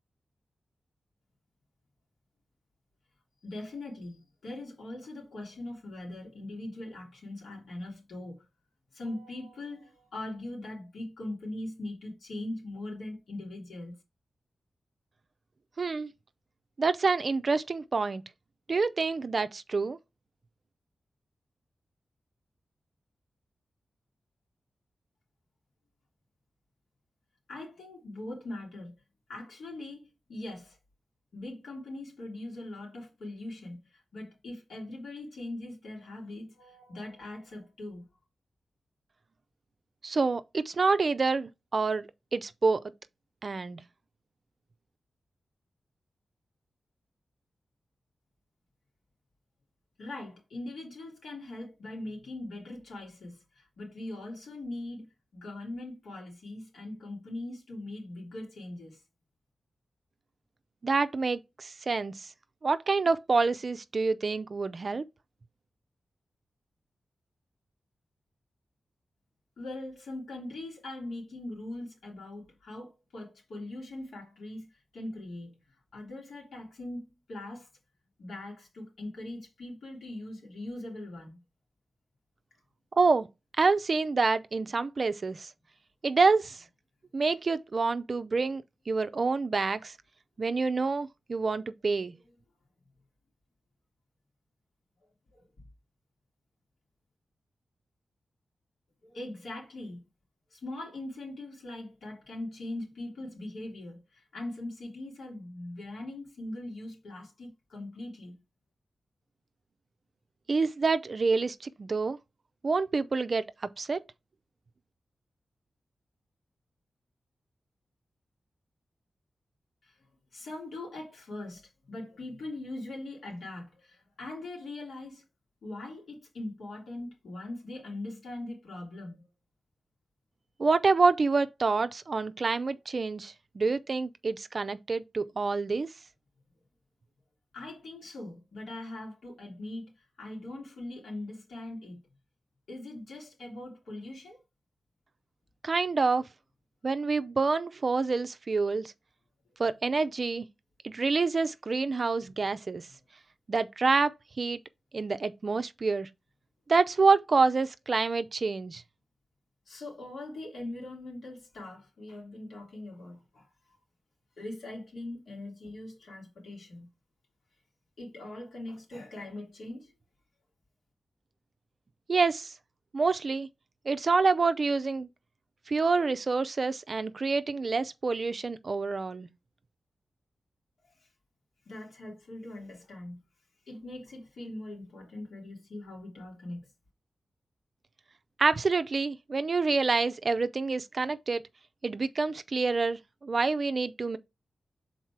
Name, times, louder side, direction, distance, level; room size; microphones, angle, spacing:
voice 1, 3.4-8.5 8.9-14.0 27.5-28.9 29.3-30.8 31.3-38.1 50.0-55.1 55.3-59.0 69.6-77.7 78.2-81.4 95.3-95.5 99.0-100.0 100.5-108.3 119.8-120.1 120.3-125.2 125.6-129.3 137.5-142.0 142.7-144.4 152.2-152.3 159.7-163.8 164.4-166.9 168.0-169.9 180.8-181.1 181.7-183.2 183.7-186.7, left 2 dB, 85° left, 2.3 m, -41 dB
voice 2, 15.8-16.1 16.8-18.2 18.7-20.0 40.0-42.8 43.4-43.8 60.8-62.3 62.6-65.0 83.0-83.3 83.6-85.5 86.0-86.6 87.1-89.9 90.4-92.1 110.5-112.2 112.6-113.4 113.8-114.0 130.6-135.9 145.6-146.3 146.8-148.9 149.6-150.5 150.8-152.9 153.5-154.1 154.4-154.6 154.9-156.1 156.7-158.8 172.1-172.5 172.9-173.5 173.9-175.1 175.7-179.3 188.4-191.4 191.8-194.2, right 4 dB, 40° right, 0.4 m, -27 dB
5.8 x 4.0 x 4.6 m
wide cardioid pair, 170°, 0 cm